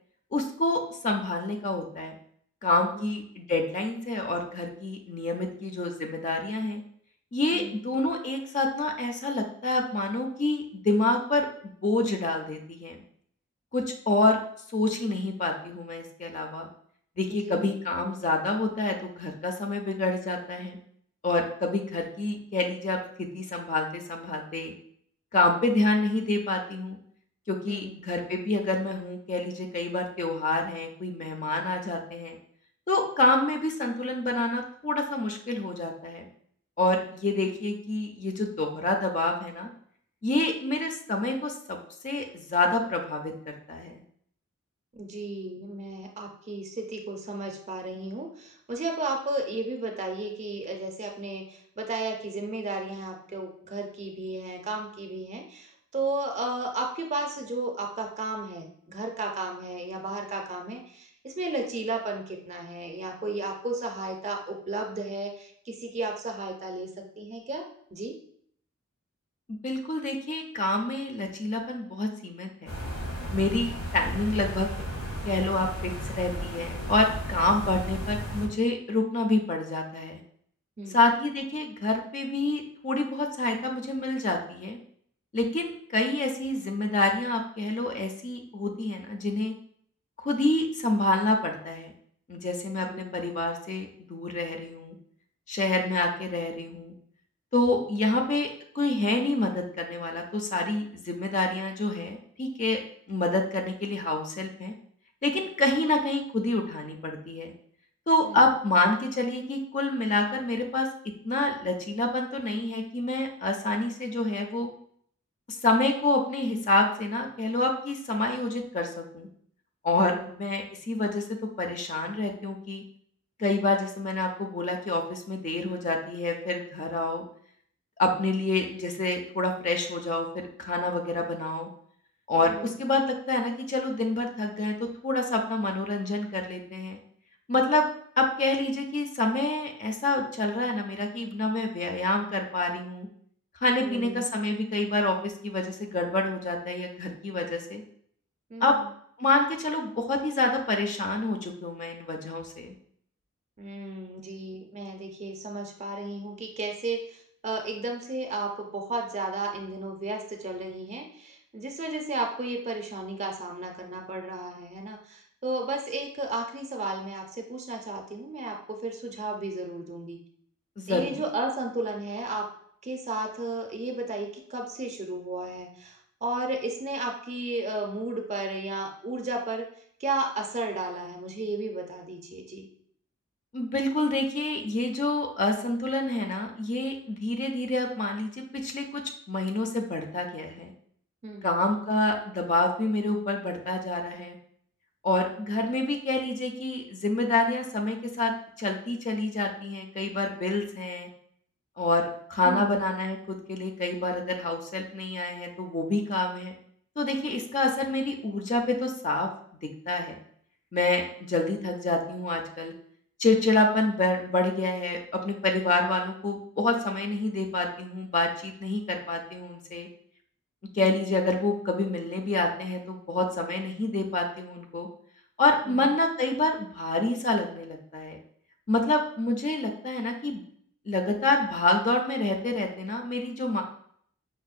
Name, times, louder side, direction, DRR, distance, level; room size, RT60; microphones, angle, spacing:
voice 1, 0.3-2.2 2.6-6.8 7.3-13.0 13.7-14.4 14.7-16.7 17.2-20.8 21.2-24.7 25.3-27.0 27.5-32.4 32.9-36.3 36.8-39.7 40.2-44.0 69.5-72.7 73.3-74.7 75.2-80.2 80.9-84.8 85.3-89.5 90.2-91.9 92.3-95.0 95.5-96.9 97.5-98.5 98.7-102.8 103.1-104.7 105.2-107.5 108.1-110.9 111.2-114.7 115.5-119.3 119.8-122.8 123.4-127.2 128.0-131.7 132.3-134.8 135.0-137.0 137.5-137.8 138.2-143.1 143.6-147.8 148.6-148.8 149.2-152.7 170.8-171.2 183.5-189.0 189.3-190.7 191.4-194.4 195.0-201.1 201.8-206.5 207.0-209.3 209.9-210.2 210.7-212.7 213.2-219.9 220.7-224.9 225.4-228.2 228.7-230.4 230.9-233.6, left 2 dB, 35° left, 4 dB, 0.4 m, -27 dB
voice 2, 17.3-17.7 27.7-28.0 45.0-67.6 67.9-68.1 80.8-81.0 92.9-93.2 98.1-98.2 108.2-108.4 120.0-120.4 132.4-132.7 143.8-144.3 148.5-148.9 153.6-157.2 157.4-170.2 170.9-172.5 172.8-179.6 180.0-182.7 191.2-191.5 202.4-202.8 220.8-220.9 225.7-225.8, right 2 dB, 35° right, 3 dB, 0.5 m, -33 dB
sound 1, 72.6-78.5, equal, 80° left, 0.9 m, -34 dB
5.1 x 2.0 x 2.4 m, 0.62 s
head